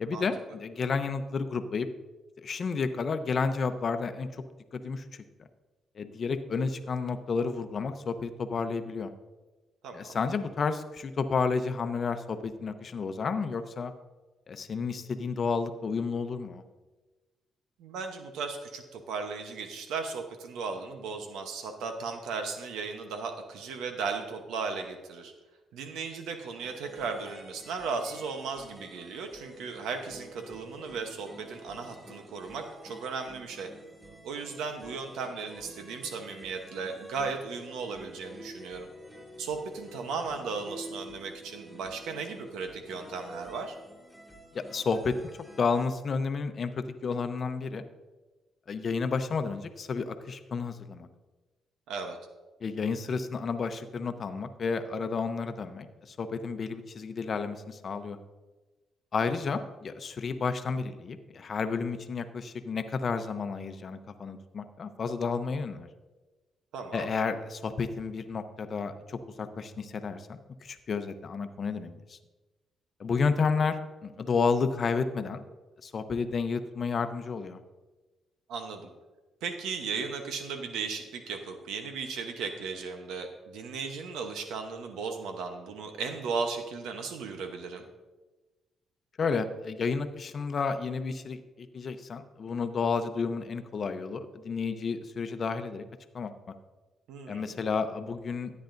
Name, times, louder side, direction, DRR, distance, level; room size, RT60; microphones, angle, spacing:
voice 1, 0.0-1.9 2.4-4.4 4.7-5.2 6.0-9.1 9.9-13.9 14.5-16.6 44.7-45.1 45.6-47.8 48.7-51.1 52.6-58.2 59.1-65.9 66.9-72.2 73.0-75.4 75.8-77.6 89.2-95.8 96.1-96.3 97.3-98.5, left 5 dB, 45° left, 9 dB, 0.7 m, -31 dB
voice 2, 9.8-10.2 17.8-25.3 25.7-33.7 34.2-38.9 39.4-43.8 51.9-52.2 66.7-67.1 78.5-78.9 79.4-87.8 97.1-97.6, right 5 dB, 85° right, 5 dB, 0.9 m, -36 dB
Log Cabin, 26.6-45.9, right 1 dB, 15° right, 3.0 m, -49 dB
13.0 x 9.3 x 2.6 m, 1.2 s
cardioid pair, 90°, 0 cm